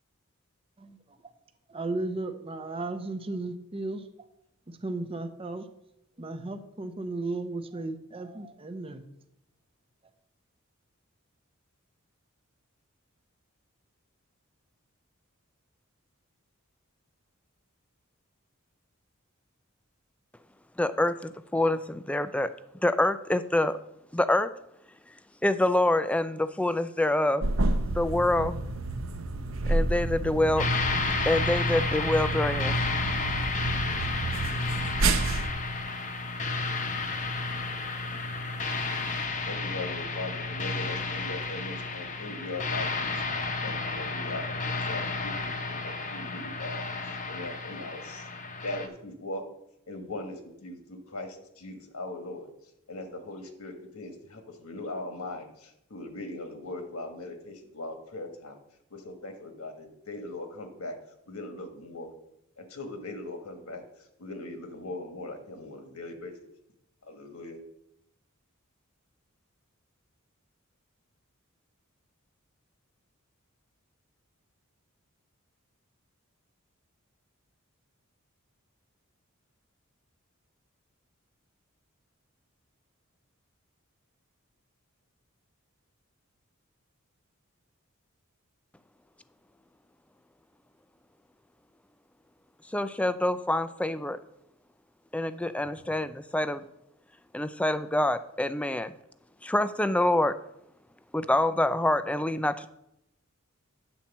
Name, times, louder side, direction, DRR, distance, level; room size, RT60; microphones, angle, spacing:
voice 1, 0.8-1.2 1.7-4.1 4.7-5.7 6.2-9.0, right 2 dB, 25° right, 7 dB, 0.7 m, -35 dB
voice 2, 20.8-22.5 22.8-23.8 24.1-24.5 25.4-27.5 27.9-28.6 29.7-30.7 30.9-32.8 92.7-94.2 95.1-96.6 97.3-98.9 99.4-100.3 101.1-102.7, left 1 dB, 5° left, 12 dB, 0.3 m, -26 dB
sound 1, 27.4-35.5, right 2 dB, 65° right, 0.7 m, -30 dB
sound 2, 30.6-48.9, left 3 dB, 35° left, 0.8 m, -31 dB
voice 3, 39.4-46.9 47.3-48.3 48.6-49.4 49.9-52.5 52.9-58.6 58.9-61.0 61.3-62.1 62.6-66.4 67.0-67.6, left 2 dB, 85° left, 5 dB, 1.4 m, -40 dB
9.1 x 4.3 x 7.1 m, 0.81 s
head